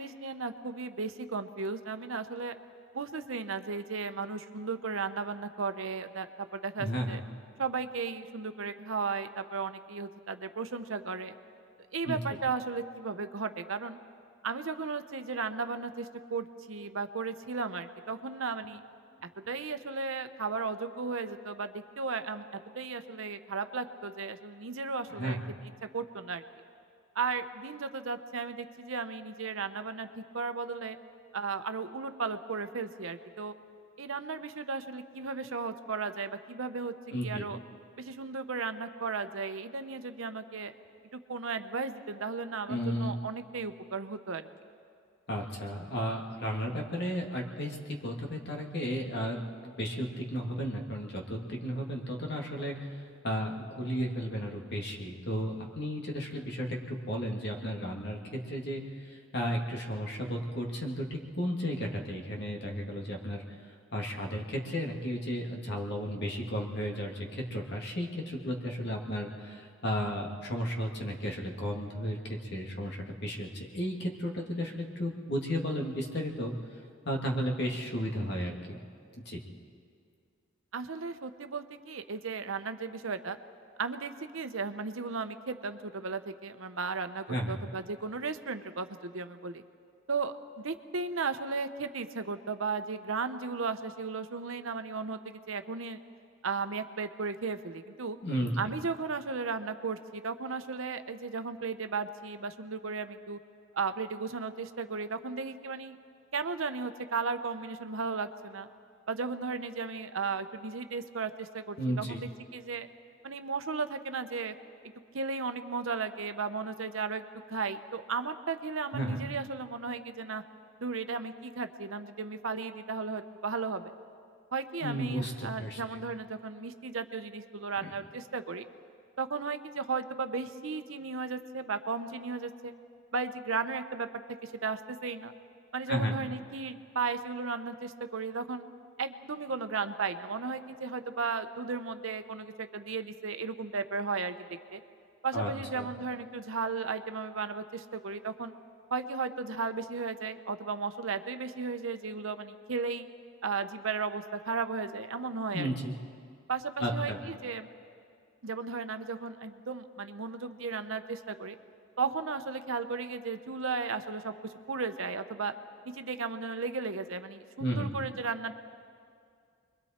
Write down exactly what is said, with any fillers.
জিনিস নিয়ে না খুবই বেশি কনফিউজড। আমি না আসলে বুঝতেছিই না যে এই যে মানুষ সুন্দর করে রান্না-বান্না করে, দে তারপর দেখা যাচ্ছে হ্যাঁ, যে হ্যাঁ। সবাইকেই সুন্দর করে খাওয়ায়, তারপর অনেকেই হচ্ছে তাদের প্রশংসা করে। তো এই জি। ব্যাপারটা আসলে কিভাবে ঘটে? কারণ আমি যখন হচ্ছে এই যে রান্না-বান্নার চেষ্টা করছি বা করেছিলাম আরকি, তখন না মানি এতটাই আসলে খাবার অযোগ্য হয়ে যেত বা দেখতেও এ এম এতটাই আসলে খারাপ লাগতো যে আসলে নিজেরও আসলে হ্যাঁ, হ্যাঁ। খেতে ইচ্ছা করত না আরকি। আর দিন যত যাচ্ছে আমি দেখছি যে আমি নিজের রান্না-বান্না ঠিক করার বদলে আ আরো উলট-পালট করে ফেলছি আরকি। তো এই রান্নার বিষয়টা আসলে কিভাবে সহজ করা যায় বা কিভাবে হচ্ছে গিয়ে জি, আরো জি। বেশি সুন্দর করে রান্না করা যায়, এটা নিয়ে যদি আমাকে একটু কোনো অ্যাডভাইস দিতেন তাহলে না আমার জন্য উম অনেকটাই উপকার হতো আরকি। আচ্ছা। আ রান্নার ব্যাপারে অ্যাডভাইস দিব। তবে তার আগে আ বেশি উদ্বিগ্ন হবেন না। কারণ যত উদ্বিগ্ন হবেন তত না আসলে আ গুলিয়ে ফেলবেন আরো বেশি। তো আপনি যদি আসলে বিষয়টা একটু বলেন যে আপনার রান্নার ক্ষেত্রে যে আ একটু সমস্যা বোধ করছেন তো ঠিক কোন জায়গাটাতে? এখানে দেখা গেল যে আপনার আ স্বাদের ক্ষেত্রে নাকি ওই যে ঝাল লবণ বেশি কম হয়ে যাওয়ার যে ক্ষেত্রটা, সেই ক্ষেত্রগুলোতে আসলে আপনার আ সমস্যা হচ্ছে নাকি আসলে গন্ধের ক্ষেত্রে সমস্যাটা বেশি হচ্ছে? এই ক্ষেত্রটা যদি আসলে একটু বুঝিয়ে বলেন বিস্তারিত, আ তাহলে বেশ সুবিধা হয় আরকি। জি। আসলে সত্যি বলতে কি এই যে রান্নার যে বিষয়টা, আমি দেখছি কি যে মানে যেগুলো আমি খেতাম ছোটবেলা থেকে আমার মা রান্না হ্যাঁ, করত হ্যাঁ। অথবা যেকোনো রেস্টুরেন্টের কথা যদি আমি বলি। তো দেখতেই না আসলে খেতে ইচ্ছা করত বা যে ঘ্রাণ যেগুলো আসে সেগুলো শুনলেই না মানে মনে হতো কি যে এখনই আ আমি এক প্লেট করে খেয়ে ফেলি। কিন্তু উম জি। আমি যখন আসলে রান্না করছি তখন আসলে এই যে যখন প্লেটে বাড়ছি বা সুন্দর করে আমি একটু আ প্লেটে গোছানোর চেষ্টা করি তখন দেখি কি মানি কেন জানি হচ্ছে কালার কম্বিনেশন ভালো লাগছে না। বা যখন ধরেন এই যে আমি আ একটু নিজেই টেস্ট করার চেষ্টা করছি, উম তখন জি। দেখছি কি যে মানে মসলা থাকে না যে একটু খেলেই অনেক মজা লাগে বা মনে চায় যে আরো একটু খাই। তো আমারটা খেলে আমার হ্যাঁ, হ্যাঁ। নিজেরই আসলে মনে হয় কি যে, "নাহ, ধুর এটা আমি কি খাচ্ছি? এটা আমি যদি আমি ফালিয়ে দিই তাহলে হয়তো ভালো হবে।" হয় কি উম আমি বুঝতে আ পারছি। যেমন ধরেন যখন মিষ্টি জাতীয় জিনিসগুলো রান্নার চেষ্টা করি, তখন হয় কি যে হয়তোবা বেশি চিনি হয়ে যাচ্ছে বা কম চিনি হয়ে যাচ্ছে বা এই যে গ্রানের একটা ব্যাপার থাকে সেটা আসতেছেই না। মানে হ্যাঁ, যেমন হ্যাঁ। ধরেন এই ক্ষীর, পায়েস এগুলো রান্নার চেষ্টা করি তখন একদমই কোনো গ্রান পাই না। মনে হয় কি যে হয়তোবা দুধের মধ্যে কোনো কিছু একটা দিয়ে দিছে এরকম টাইপের হয় আরকি দেখতে। পাশাপাশি আচ্ছা। যেমন ধরেন একটু ঝাল আইটেম আমি বানাবার চেষ্টা করি তখন হয় কি হয়তো ঝাল বেশি হয়ে যায় অথবা মসলা এতই বেশি হয়ে যায় যেগুলো মানে খেলেই আ জিহ্বার অবস্থা খারাপ হয়ে যায়, এমন হয় উম জি। আরকি। পাশাপাশি হয় আচ্ছা। কি যে যেমন ধরেন আমি যখন একদম মানে মনোযোগ দিয়ে রান্নার চেষ্টা করি, তখনও আসলে খেয়াল করি কি যে চুলায় আসলে সবকিছু পুড়ে যায় অথবা নিচে দিয়ে কেমন যেন লেগে, লেগে যায়। মানে হুম, সুন্দর হুম। করে যে রান্না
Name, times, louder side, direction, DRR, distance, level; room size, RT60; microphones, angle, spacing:
voice 1, 0.0-2.5 2.9-7.2 7.6-11.3 11.9-14.0 14.4-18.8 19.5-22.4 22.7-25.4 25.8-26.4 27.1-31.0 31.3-33.5 34.0-37.6 38.0-40.7 41.3-44.5 80.7-83.4 83.8-89.6 90.1-96.0 96.4-98.2 98.6-103.4 103.7-106.0 106.3-108.7 109.1-112.9 113.2-114.5 115.1-117.2 117.5-120.4 120.8-123.9 124.5-128.7 129.2-132.7 133.1-134.1 134.4-135.3 135.7-138.6 139.0-144.4 144.7-144.8 145.2-148.5 148.9-153.1 153.4-155.7 156.5-157.7 158.4-161.5 162.0-164.3 164.7-165.5 165.9-168.6, right 4 dB, 85° right, 9 dB, 0.9 m, -35 dB
voice 2, 6.8-7.2 12.0-12.2 25.2-25.5 37.1-37.5 42.7-43.1 45.3-49.4 49.6-52.8 53.2-63.4 63.9-76.5 77.1-78.8 79.3-79.4 87.3-87.6 98.2-98.5 111.8-112.2 118.9-119.2 124.8-125.3 125.6-126.0 127.8-127.9 135.9-136.1 145.3-145.9 155.5-155.9 156.8-157.2 167.6-167.9, equal, 55° left, 1 dB, 2.2 m, -34 dB
29.5 x 22.5 x 4.4 m, 2.3 s
head